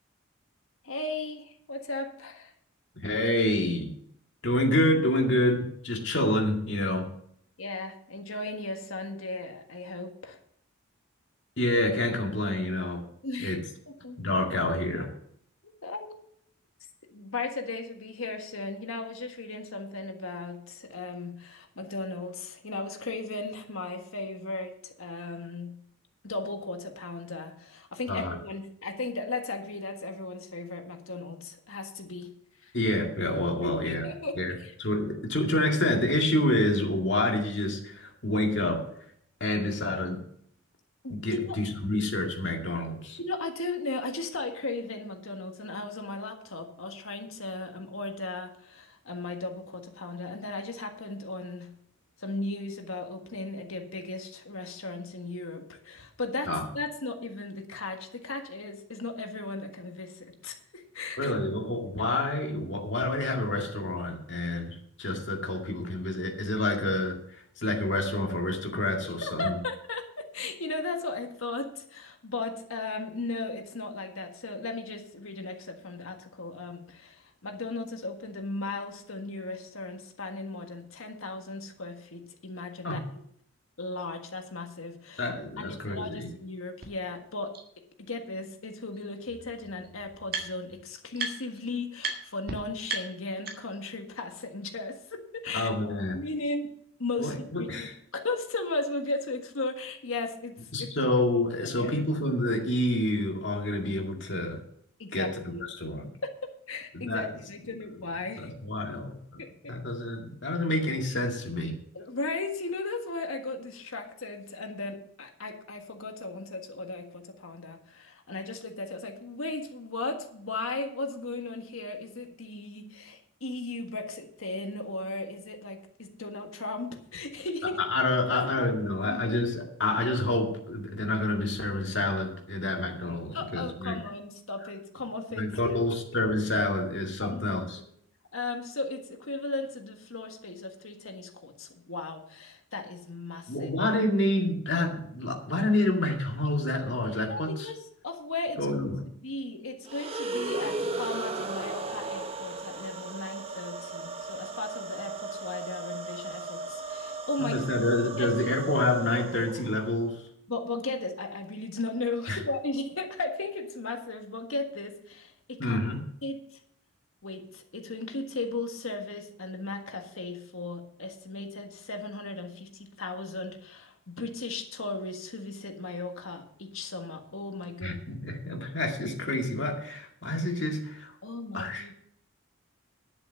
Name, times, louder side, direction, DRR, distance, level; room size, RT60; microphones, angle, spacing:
voice 1, 0.8-2.5 7.6-10.4 13.2-13.6 13.9-14.2 15.6-16.2 17.1-25.8 26.2-32.3 32.6-32.7 33.6-34.3 34.6-34.7 41.0-41.6 43.2-51.7 52.2-61.3 69.2-83.2 83.8-85.3 85.6-87.5 88.0-95.7 96.1-96.7 97.0-100.9 101.6-101.9 105.0-105.6 106.2-106.3 106.7-108.5 108.9-109.0 109.4-109.7 111.9-127.8 128.3-128.5 128.8-129.4 133.3-135.8 137.2-137.8 138.3-143.7 147.3-147.8 148.0-148.6 149.2-157.6 158.2-158.5 160.5-165.8 166.2-166.6 167.2-178.0 181.2-182.0, left 3 dB, 90° left, 5 dB, 1.6 m, -36 dB
voice 2, 3.0-3.9 4.4-7.1 11.6-13.0 13.4-13.6 14.2-15.1 28.1-28.3 32.7-34.0 34.4-38.8 39.4-40.2 41.1-43.2 56.5-56.6 61.2-67.2 67.6-69.6 82.8-83.0 85.2-86.3 95.5-96.2 97.2-97.9 100.7-104.6 105.1-106.1 106.9-107.3 108.4-109.2 109.6-111.8 127.9-134.0 135.4-137.8 143.5-147.5 148.6-149.0 157.4-160.2 162.3-162.4 165.6-166.0 177.8-181.1 181.5-181.9, left 1 dB, 60° left, 2 dB, 2.2 m, -28 dB
sound 1, 86.8-86.9 87.5-87.6 88.9-89.0 89.3-90.8 91.1-91.6 92.0-92.2 92.5-92.6 92.9-93.9, right 3 dB, 45° right, 1.7 m, -35 dB
sound 2, 149.8-160.1, right 3 dB, 30° right, 0.8 m, -36 dB
11.0 x 6.9 x 6.8 m, 0.67 s
head